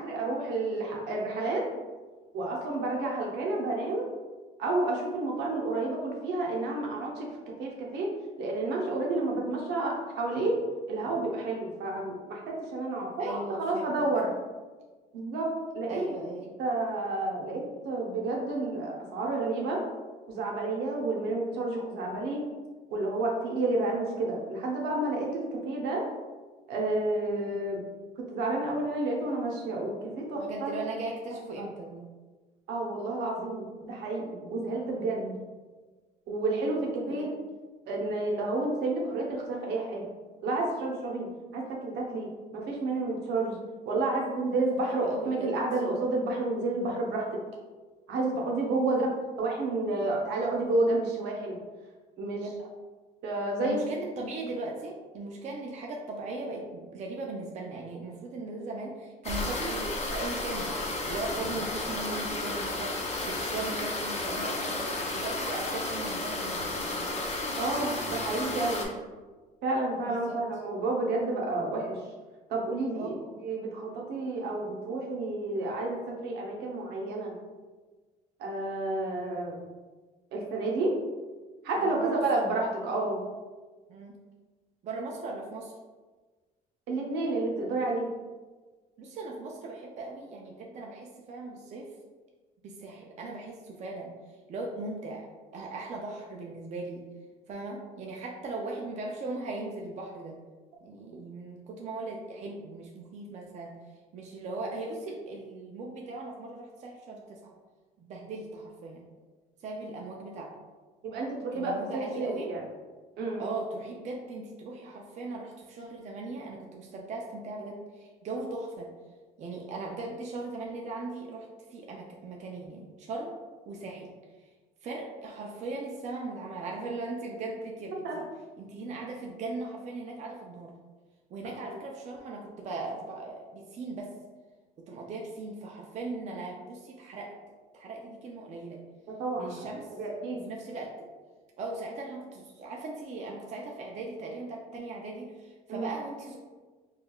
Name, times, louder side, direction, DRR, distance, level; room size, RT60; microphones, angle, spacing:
voice 1, 0.0-1.6 2.3-4.1 4.6-7.3 7.6-8.1 8.4-10.5 10.9-14.3 15.1-16.1 16.6-19.8 20.3-22.4 22.9-26.0 26.7-27.9 28.3-30.8 31.6-31.7 32.7-35.3 36.3-37.3 37.9-40.1 40.4-41.3 41.5-43.5 43.9-47.2 48.1-49.1 49.4-51.6 52.2-52.4 53.2-53.8 67.6-68.9 69.6-72.0 72.5-73.1 73.4-77.3 78.4-79.6 80.3-80.9 81.6-83.2 86.9-88.1 111.0-112.6 113.2-113.4 128.0-128.2 131.6-131.8 139.2-140.4 145.7-145.9, right 2 dB, 80° right, -2 dB, 0.8 m, -30 dB
voice 2, 13.2-13.9 15.9-16.5 30.4-32.1 37.2-37.3 44.5-45.5 48.9-49.1 52.2-52.7 53.6-60.7 61.1-67.1 70.0-70.4 72.9-73.4 74.2-74.3 81.8-82.2 83.9-84.2 84.8-85.7 89.0-91.9 92.6-94.2 94.5-95.3 95.5-97.1 97.5-100.4 100.8-103.8 104.1-107.5 108.0-109.1 109.6-110.5 111.5-112.5 113.4-118.9 119.4-123.3 123.6-124.1 124.8-128.3 128.6-130.7 131.3-134.1 134.8-137.3 137.7-138.8 139.4-139.9 140.3-141.1 141.6-146.4, right 2 dB, 45° right, -1 dB, 0.5 m, -38 dB
sound 1, 59.2-68.8, left 2 dB, 40° left, 0.7 m, -33 dB
4.5 x 2.3 x 2.3 m, 1.3 s
cardioid pair, 110°, 17 cm